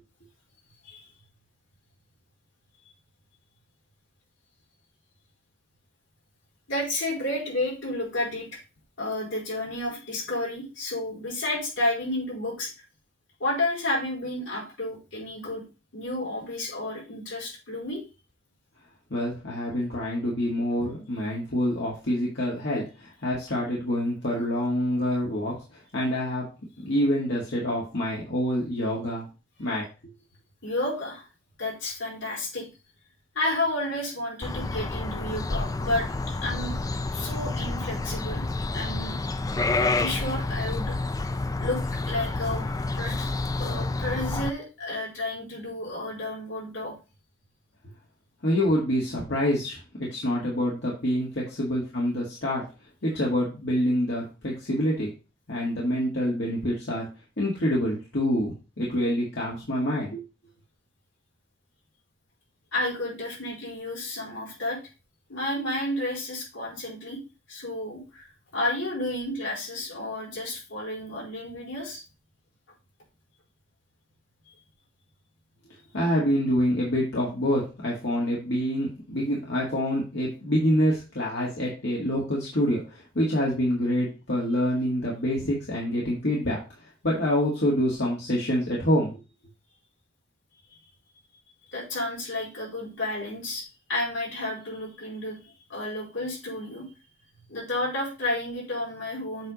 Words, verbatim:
That's a great way to look at it, uh, the journey of discovery. So, besides diving into books, what else have you been up to? Any good new hobbies or interest blooming? Well, I have been trying to be more mindful of physical health. I have started going for longer walks and I have even dusted off my old yoga mat. Yoga. That's fantastic. I have always wanted to get into yoga, but I'm so inflexible. I'm pretty sure I would look like a pre- uh, pretzel uh, trying to do a downward dog. You would be surprised. It's not about the being flexible from the start. It's about building the flexibility and the mental benefits are incredible too. It really calms my mind. I could definitely use some of that. My mind races constantly. So, are you doing classes or just following online videos? I have been doing a bit of both. I found a being begin, I found a beginners class at a local studio, which has been great for learning the basics and getting feedback. But I also do some sessions at home. That sounds like a good balance. I might have to look into a local studio. The thought of trying it on my own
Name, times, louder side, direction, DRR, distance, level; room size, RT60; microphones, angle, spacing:
voice 1, 6.7-8.6 9.0-12.7 13.4-15.7 15.9-18.0 30.6-31.3 31.6-32.7 33.3-36.8 37.1-38.4 38.7-39.1 39.8-40.9 41.6-41.8 42.1-42.6 42.9-43.3 43.6-47.0 62.7-64.8 65.3-67.2 67.5-68.3 68.5-72.0 91.7-93.6 93.9-95.4 95.7-96.9 97.5-99.5, left 1 dB, 85° left, -3 dB, 4.6 m, -31 dB
voice 2, 19.1-26.5 26.8-29.2 29.6-29.8 48.4-52.6 53.0-55.1 55.5-57.1 57.4-60.2 75.9-86.6 87.0-89.2, equal, 65° left, -5 dB, 2.0 m, -26 dB
sound 1, 34.4-44.5, left 2 dB, 20° left, 0.4 m, -29 dB
7.8 x 3.6 x 5.1 m, 0.31 s
head